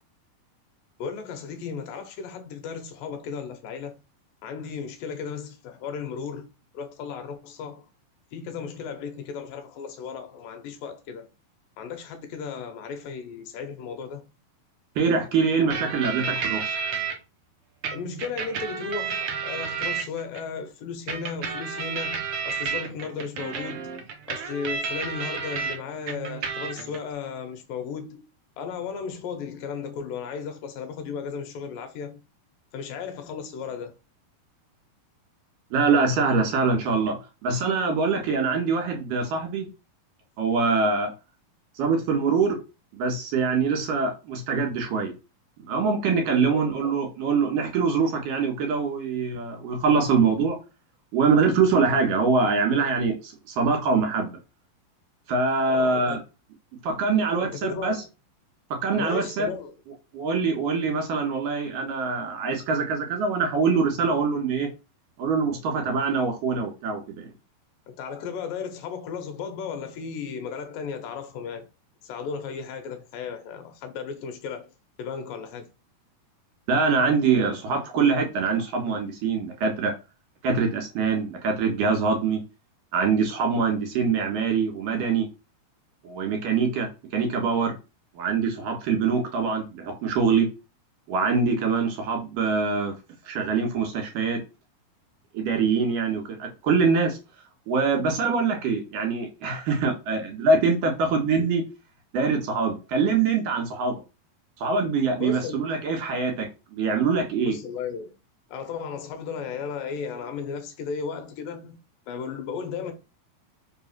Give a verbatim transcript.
بقول لك يا صديقي، ما تعرفش كده حد في دايرة صحابك كده ولا في العيلة؟ عندي مشكلة كده بس في حوار المرور. رحت اطلع الرخصة، في كذا مشكلة قابلتني كده، مش عارف اخلص الورق وما عنديش وقت كده. ما عندكش حد كده معرفة يساعدني في الموضوع ده؟ خير، احكي لي ايه المشاكل اللي قابلتك في الرخصة؟ المشكلة ان انت بتروح آه، اختبار سواقة، فلوس هنا وفلوس هنا. اصل الضابط النهارده مش موجود، اصل فلان النهارده اللي معاه اختبار السواقة مش موجود. انا وانا مش فاضي الكلام ده كله، انا عايز اخلص، انا باخد يوم اجازة من الشغل بالعافية، فمش عارف اخلص الورق ده. لا لا، سهلة سهلة ان شاء الله. بس انا بقول لك ايه، انا عندي واحد صاحبي، هو ضابط في المرور، بس يعني لسه مستجد شوية. أو ممكن نكلمه، نقول له نقول له نحكي له ظروفك يعني وكده، وي- ويخلص الموضوع، ومن غير فلوس ولا حاجة، هو هيعملها يعني صداقة ومحبة. اه انت ففكرني على انت الواتساب كده بس. فكرني على ماشي الواتساب، تمام. وقول لي وقول لي مثلا والله انا عايز كذا كذا كذا، وانا هحول له رساله اقول له ان ايه، اقول له ان مصطفى تبعنا واخونا وبتاع وكده يعني. انت على كده بقى دايرة صحابك كلها ظباط بقى، ولا في مجالات تانية تعرفهم يعني ساعدونا في اي حاجة كده في الحياة؟ حد قابلته مشكلة في بنك ولا حاجة؟ لا، انا عندي صحاب في كل حته، انا عندي صحاب مهندسين، دكاتره، دكاتره اسنان، دكاتره جهاز هضمي. عندي صحاب مهندسين معماري ومدني وميكانيكا، ميكانيكا باور. وعندي صحاب في البنوك طبعا بحكم شغلي. وعندي كمان صحاب آه، شغالين في مستشفيات، اداريين يعني وكده، كل الناس. وبس انا بقول لك ايه يعني، دلوقتي انت بتاخد مني دايره صحابك، كلمني انت عن صحابك. صحابك بي- بص بيمثلوا لك ايه في حياتك، بيعملوا لك بص ايه؟ والله، انا طبعا اصحابي دول يعني انا ايه، انا عامل لنفسي كده ايه وقت كده، بقول بقول دايما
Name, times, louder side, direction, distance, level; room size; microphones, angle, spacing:
voice 1, 1.0-3.9 4.4-7.9 8.3-11.3 11.8-14.2 17.9-23.9 24.3-28.3 28.6-32.2 32.7-33.9 46.5-46.7 55.7-56.3 57.4-58.1 59.0-59.7 67.9-71.7 72.0-74.7 75.0-75.7 105.2-105.7 107.4-108.1 108.5-111.8 112.1-112.9, left 6 dB, 75° left, 2.6 m, -35 dB
voice 2, 15.0-16.8 35.7-39.7 40.4-41.1 41.8-42.6 42.9-45.1 45.6-50.6 51.1-54.3 55.3-56.2 56.8-57.9 58.8-59.5 60.1-64.7 65.2-67.3 76.7-79.9 80.4-82.4 82.9-85.3 86.0-87.8 88.2-90.5 91.1-92.9 93.3-94.4 95.3-97.2 97.7-101.6 102.1-104.0 104.6-106.5 106.7-107.6, right 5 dB, 65° right, 3.1 m, -24 dB
sound 1, 15.7-17.1 17.8-20.4 21.1-25.8 26.1-27.0, right 6 dB, 90° right, 1.2 m, -31 dB
5.7 x 3.7 x 6.0 m
omnidirectional pair, 4.3 m